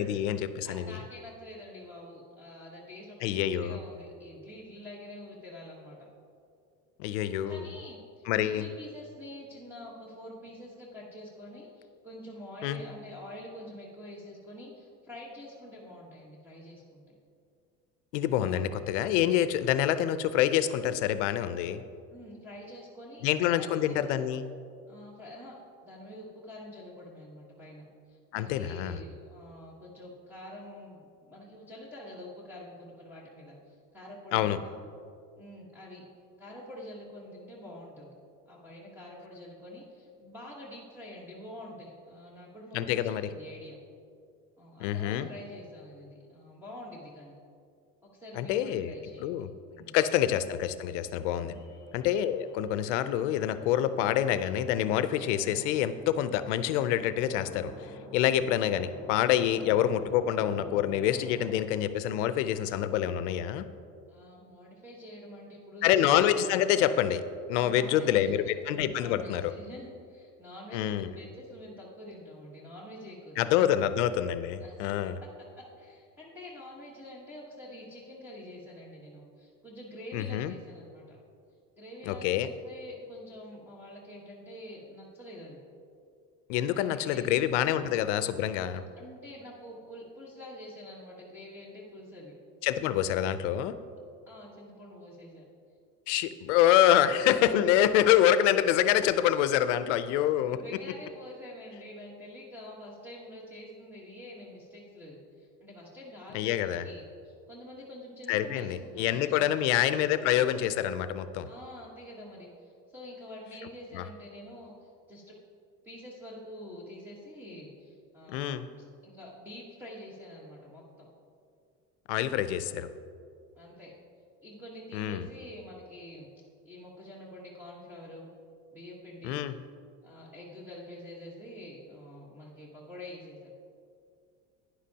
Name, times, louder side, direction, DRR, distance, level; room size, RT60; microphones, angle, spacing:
voice 1, 0.0-1.0 3.2-3.8 7.0-7.7 8.3-8.7 12.6-12.8 18.1-21.8 23.2-24.5 28.3-29.0 34.3-34.6 42.7-43.2 44.8-45.3 48.4-48.9 49.2-49.5 49.9-51.5 51.9-57.7 58.1-63.6 65.8-67.2 67.5-69.5 70.7-71.1 73.4-75.2 80.1-80.5 82.1-82.5 86.5-88.8 92.6-93.7 96.1-100.6 106.3-106.8 108.3-111.5 113.9-114.0 118.3-118.6 122.1-122.9 124.9-125.3 129.2-129.5, left 11 dB, 90° left, 12 dB, 0.6 m, -26 dB
voice 2, 0.6-6.1 7.5-17.2 18.4-18.6 22.1-24.2 24.9-34.8 35.4-36.0 36.4-38.1 38.5-43.8 44.6-47.4 48.0-49.5 49.7-50.2 51.4-51.6 64.1-66.0 67.5-68.5 68.9-73.5 73.8-73.9 74.6-74.9 75.6-81.2 81.8-85.6 86.6-87.3 87.7-87.9 88.7-92.3 94.3-95.4 100.3-109.7 111.4-115.3 115.8-121.1 123.5-123.9 124.4-128.3 128.7-129.4 130.0-133.5, left 1 dB, 5° right, -5 dB, 1.3 m, -47 dB
sound 1, 51.5-61.6, left 2 dB, 10° left, 2.0 m, -48 dB
11.5 x 9.9 x 2.8 m, 2.4 s
supercardioid pair, 130°, 35 cm